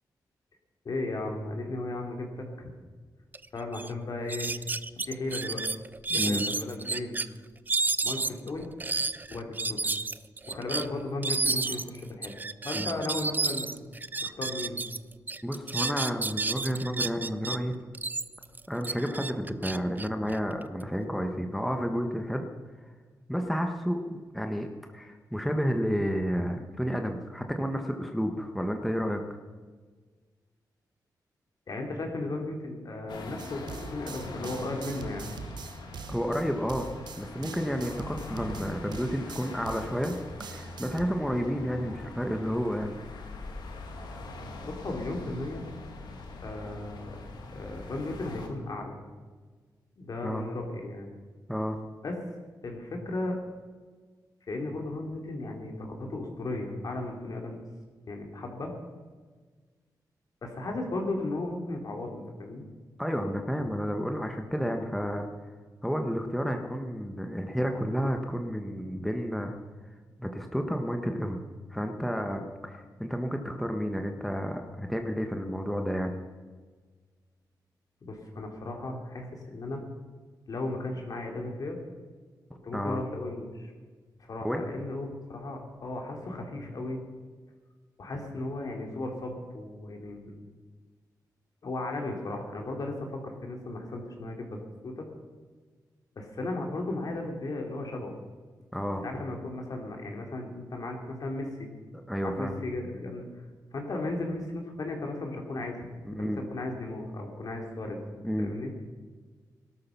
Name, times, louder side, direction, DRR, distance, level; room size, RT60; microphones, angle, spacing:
voice 1, 0.8-2.7 3.5-4.5 5.1-5.6 6.1-7.2 8.0-8.7 9.3-9.9 10.5-12.4 12.6-13.7 14.2-14.8 31.7-33.6 33.9-35.3 44.6-45.7 46.4-47.2 47.5-49.0 50.0-51.1 52.0-52.1 52.6-53.4 54.5-57.6 58.1-58.7 60.4-62.6 78.0-79.8 80.5-81.8 82.6-83.7 84.2-87.0 88.0-90.3 91.6-94.6 94.8-95.1 96.1-98.1 99.0-101.7 102.2-103.3 103.7-108.0 108.4-108.7, left 2 dB, 55° left, 2 dB, 3.4 m, -35 dB
sound 1, 3.3-3.4 3.7-3.9 4.3-7.3 7.7-15.0 15.3-17.6 17.9-20.8, right 3 dB, 25° right, 0.5 m, -31 dB
voice 2, 6.1-6.5 12.7-13.0 15.4-17.7 18.7-22.5 23.3-24.7 24.9-29.2 36.1-36.9 37.2-40.1 40.4-42.9 50.2-50.4 51.5-51.8 63.0-65.3 65.8-69.6 70.2-71.4 71.7-76.2 82.7-83.0 84.4-84.6 98.7-99.0 101.9-102.5 106.0-106.4 108.2-108.5, equal, ahead, 4 dB, 1.4 m, -31 dB
sound 2, 33.1-48.5, left 3 dB, 80° left, 2.2 m, -43 dB
sound 3, 33.4-41.1, right 6 dB, 80° right, 1.0 m, -44 dB
17.5 x 12.5 x 6.0 m, 1.4 s
cardioid pair, 90°, 7 cm